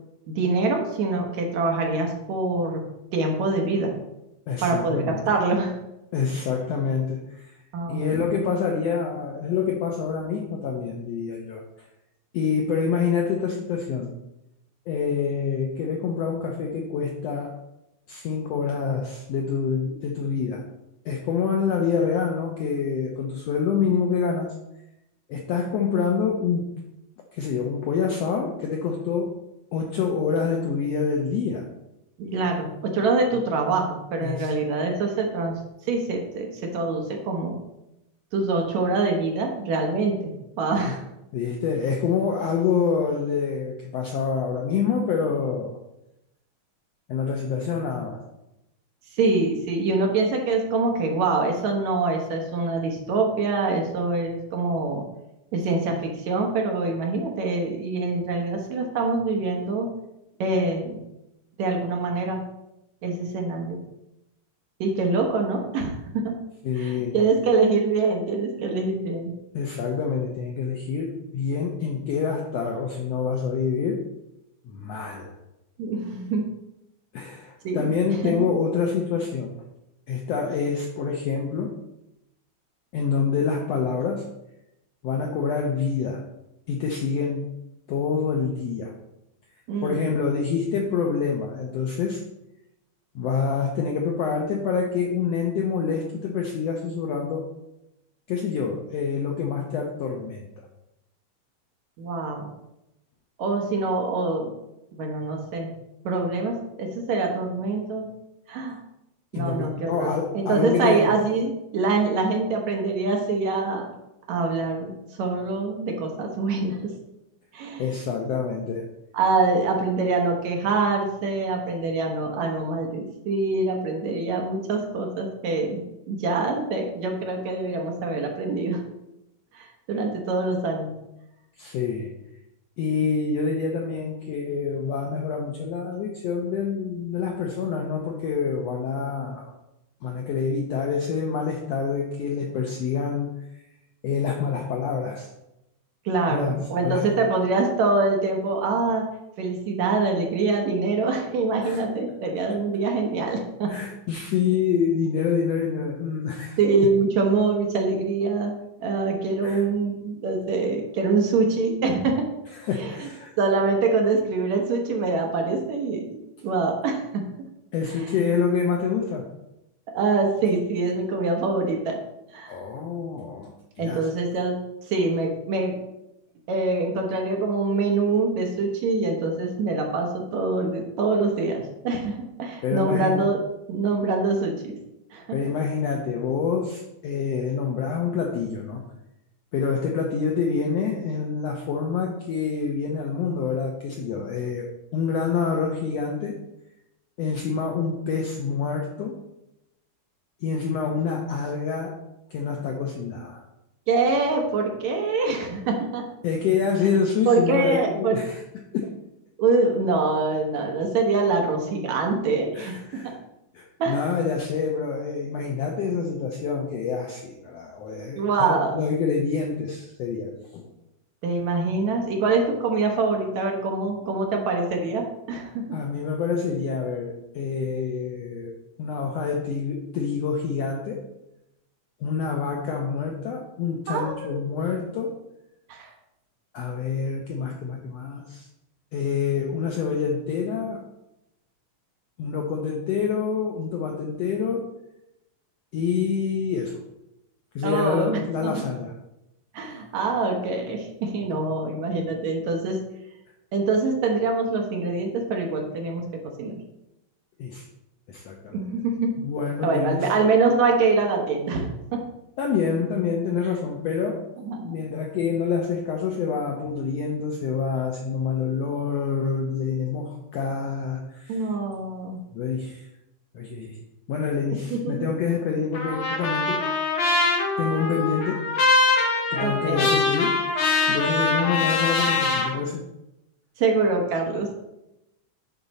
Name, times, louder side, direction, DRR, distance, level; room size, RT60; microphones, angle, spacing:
voice 1, 0.3-2.8 3.1-3.9 4.6-5.7 7.7-8.1 32.2-35.6 35.9-37.6 38.3-40.3 40.6-41.0 49.1-55.0 55.5-59.9 60.4-61.0 61.6-62.4 63.0-63.8 64.8-66.3 66.8-69.3 75.8-76.4 77.6-77.9 78.2-78.3 89.7-90.2 102.0-102.5 103.4-104.5 104.9-105.7 106.1-108.1 108.5-108.8 109.3-113.9 114.3-116.9 117.5-117.9 119.1-128.8 129.5-131.0 146.1-149.0 149.4-153.7 156.6-158.5 158.8-162.3 162.8-163.1 163.4-166.2 166.4-167.2 169.9-172.0 172.3-172.6 173.8-174.6 174.9-175.8 176.5-183.4 183.7-184.7 185.1-185.4 203.9-206.1 207.3-208.2 209.4-213.1 213.8-214.0 218.2-218.7 221.2-225.8 233.9-234.4 235.7-235.9 247.6-248.6 249.5-252.8 253.5-256.6 258.5-259.2 259.6-261.7 261.9-262.0 264.5-264.8 271.3-272.2 274.7-275.0 279.3-279.9 283.6-284.5, right 3 dB, 70° right, 2 dB, 2.0 m, -24 dB
voice 2, 4.5-5.2 6.1-7.6 7.9-11.9 12.3-14.2 14.9-17.5 18.1-20.6 21.0-24.5 25.3-26.7 27.3-29.4 29.7-31.7 34.2-34.5 40.7-40.9 41.3-45.8 47.1-48.2 66.6-67.2 69.5-74.0 74.6-75.4 77.1-79.6 80.1-81.7 82.9-84.3 85.0-86.2 86.7-87.5 87.9-88.9 89.8-92.2 93.1-97.5 98.3-100.4 109.3-111.1 117.8-118.9 131.6-132.1 132.8-139.5 140.0-143.3 144.0-145.3 146.3-146.6 146.8-147.2 151.6-151.8 153.7-156.6 159.4-159.6 162.5-163.3 167.7-169.3 172.5-173.5 173.8-174.1 182.6-183.2 185.3-188.8 189.5-196.4 197.2-199.2 200.4-202.0 202.3-203.4 206.2-208.4 208.7-208.9 212.5-213.1 213.5-220.7 225.7-228.5 228.8-231.0 232.0-235.2 236.5-238.5 238.9-240.8 242.2-244.7 245.7-246.8 247.5-248.9 257.4-257.6 258.1-258.6 259.2-260.1 262.4-264.3 264.6-271.4 272.3-272.9 273.3-273.8 274.1-276.6 277.6-278.4 279.3-280.4 280.9-282.8, left 6 dB, 80° left, 1 dB, 1.5 m, -27 dB
Trumpet, 275.7-282.5, left 3 dB, 55° left, 1.4 m, -23 dB
10.5 x 4.1 x 4.1 m, 0.90 s
omnidirectional pair, 3.7 m